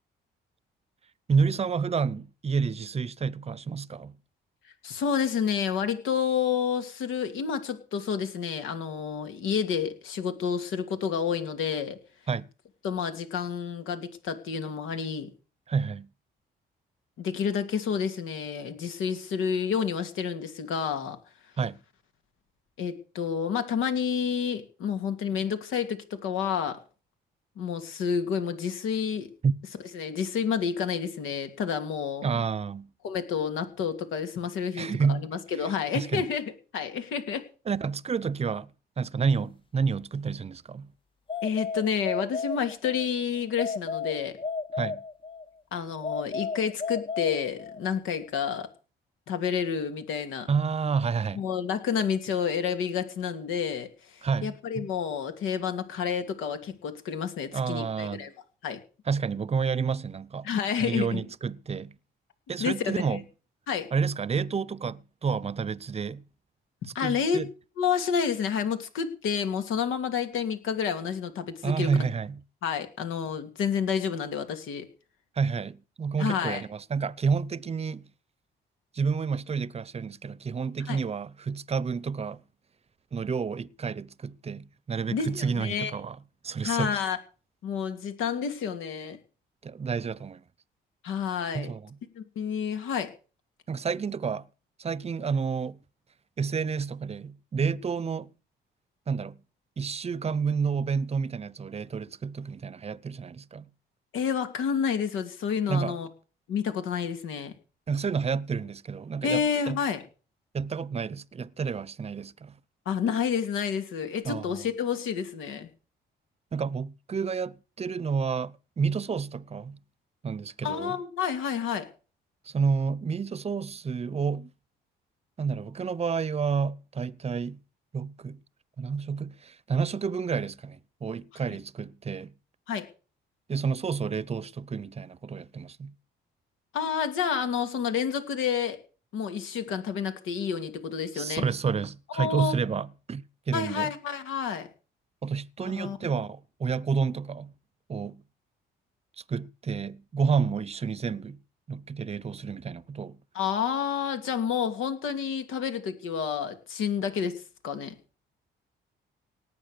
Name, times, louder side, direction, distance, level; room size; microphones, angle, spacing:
voice 1, 1.3-4.1 12.3-12.5 15.7-16.1 21.6-21.8 29.4-29.6 32.2-32.9 34.7-35.2 35.9-36.2 37.7-38.7 39.0-40.9 44.8-45.0 50.5-51.4 54.2-54.9 57.5-58.3 59.1-60.5 60.8-62.0 62.5-63.3 63.9-66.2 67.0-67.5 71.6-72.4 75.4-78.1 78.9-82.4 83.1-86.2 86.4-87.0 89.6-90.4 91.5-91.9 93.7-94.4 94.8-95.8 96.4-98.3 99.1-99.4 99.8-103.7 105.7-106.0 107.9-109.8 110.5-112.5 114.2-114.7 116.5-119.8 120.2-121.0 122.5-124.5 125.4-127.6 127.9-128.4 128.8-132.3 133.5-135.9 141.1-143.9 145.2-147.5 147.9-148.2 149.3-151.4 151.7-153.2, right 5 dB, 30° right, 0.8 m, -30 dB
voice 2, 4.8-12.0 12.8-15.3 17.2-21.2 22.8-26.8 27.6-29.3 29.9-32.4 33.0-37.5 41.4-44.4 45.7-48.7 49.3-50.5 51.3-58.3 58.6-58.8 60.4-61.2 62.6-63.2 63.7-63.9 66.9-67.4 67.8-71.9 72.6-74.9 76.2-76.6 80.9-81.0 85.1-85.9 86.6-87.2 87.6-89.2 91.0-91.7 92.1-93.1 104.1-106.1 106.5-107.5 109.2-110.0 112.9-115.7 120.6-121.9 132.7-132.9 136.7-138.8 139.1-141.4 142.2-142.6 143.5-144.7 145.6-146.1 153.3-158.0, left 7 dB, 90° left, 2.7 m, -29 dB
sound 1, 41.3-43.1 43.6-45.5 46.0-47.9, left 5 dB, 25° left, 0.7 m, -33 dB
18.5 x 8.4 x 6.7 m
cardioid pair, 90°, 20 cm